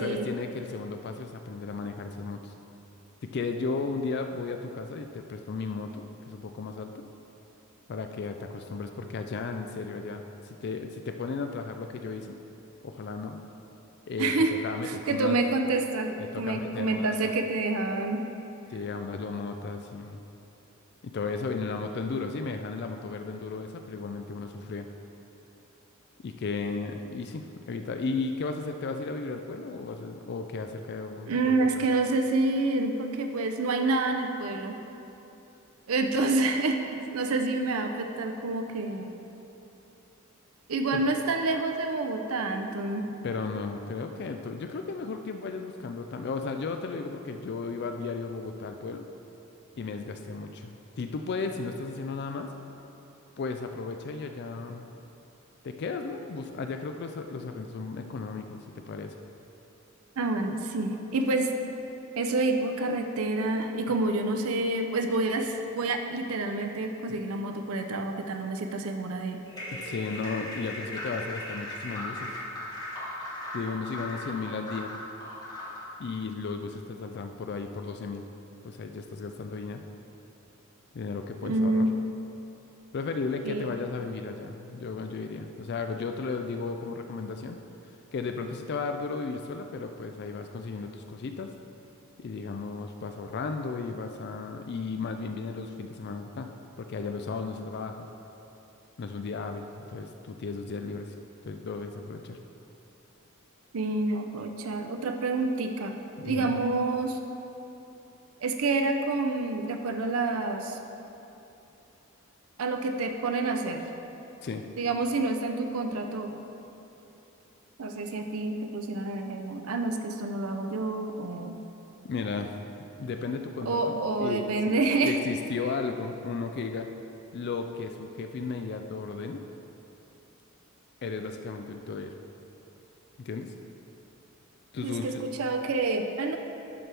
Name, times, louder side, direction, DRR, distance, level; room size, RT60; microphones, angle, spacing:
voice 1, 0.0-2.5 3.3-7.0 7.9-12.4 12.8-13.4 14.1-14.3 14.6-15.4 16.2-17.3 18.7-20.2 21.0-24.9 26.2-31.8 40.9-41.0 43.2-49.0 49.8-52.5 53.4-54.8 55.6-58.6 58.9-59.1 67.1-67.2 69.7-72.4 73.5-75.0 76.0-78.3 78.6-79.8 80.9-81.9 82.9-87.6 88.1-91.5 92.2-96.5 96.8-98.1 99.0-101.1 101.4-102.4 106.2-106.5 114.4-114.6 122.0-122.6 123.0-124.7 125.0-126.9 127.3-129.4 131.0-132.1 133.2-133.5 134.7-135.3, left 4 dB, 50° left, 6 dB, 0.4 m, -35 dB
voice 2, 14.2-14.5 14.9-18.3 31.3-34.7 35.9-39.1 40.7-43.1 60.2-61.5 62.2-69.4 81.4-81.9 83.4-83.8 103.7-105.9 106.2-107.2 108.4-110.8 112.6-113.8 114.8-116.4 117.8-121.6 123.6-125.2 134.8-136.4, right 2 dB, 85° right, 5 dB, 0.6 m, -28 dB
sound 1, 69.5-75.9, left 1 dB, 20° left, 1.5 m, -38 dB
11.0 x 6.0 x 3.4 m, 2.9 s
head